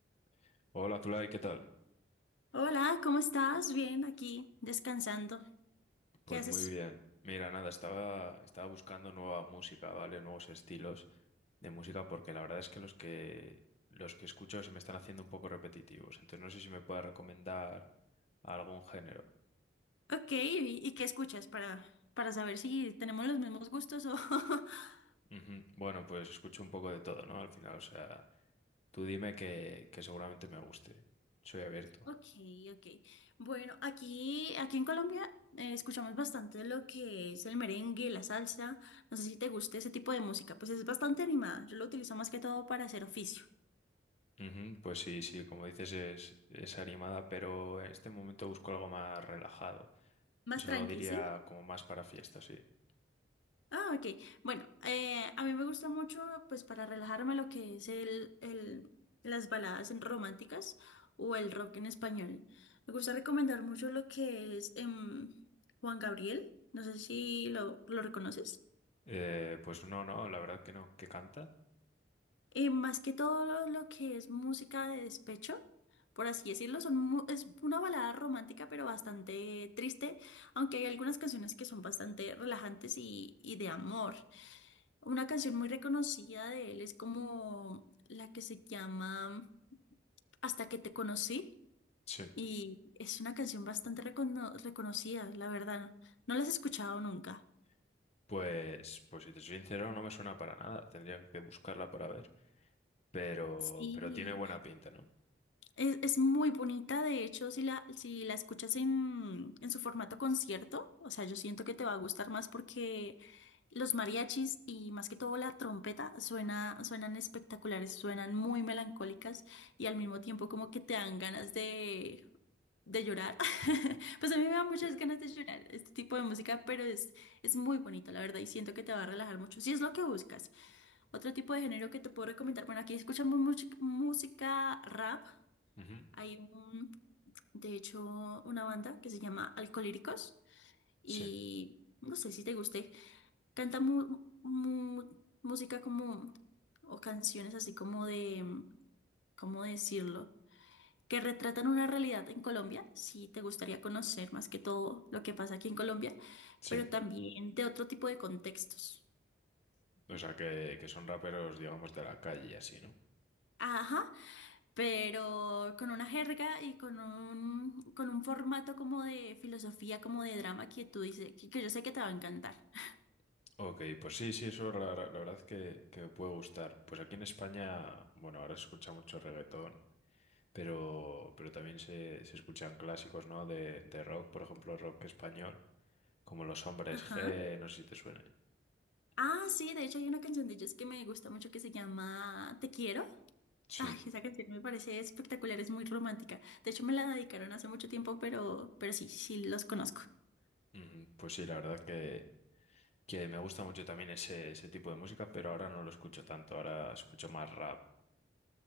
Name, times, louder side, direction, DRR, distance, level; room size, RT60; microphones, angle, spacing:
voice 1, 0.4-1.7 6.3-7.0 7.2-11.0 11.6-13.5 13.9-17.8 18.4-19.3 25.3-28.2 28.9-31.0 31.4-31.9 44.4-49.9 50.6-52.6 69.1-71.5 92.1-92.3 98.3-102.2 103.1-105.1 135.8-136.1 141.1-141.3 156.6-156.8 160.1-162.9 173.6-179.7 180.2-180.3 180.5-185.6 186.3-188.2 193.7-193.9 200.7-202.2 202.7-207.8, left 2 dB, 35° left, 8 dB, 1.3 m, -44 dB
voice 2, 2.5-5.4 6.3-6.7 20.1-21.9 22.2-25.0 32.1-43.5 50.5-51.2 53.7-58.9 59.2-65.3 65.8-68.6 72.5-75.6 76.2-84.7 85.0-87.8 88.1-89.5 90.4-91.5 92.4-95.9 96.3-97.4 103.8-104.4 105.8-122.2 122.9-135.3 136.2-136.9 137.5-140.7 141.0-141.7 142.0-143.2 143.6-145.2 145.4-146.3 146.8-148.7 149.4-150.3 150.6-159.0 163.6-172.9 186.9-187.4 189.2-193.1 193.8-200.1, left 4 dB, 90° left, 13 dB, 0.9 m, -39 dB
17.5 x 13.0 x 3.8 m, 0.78 s
head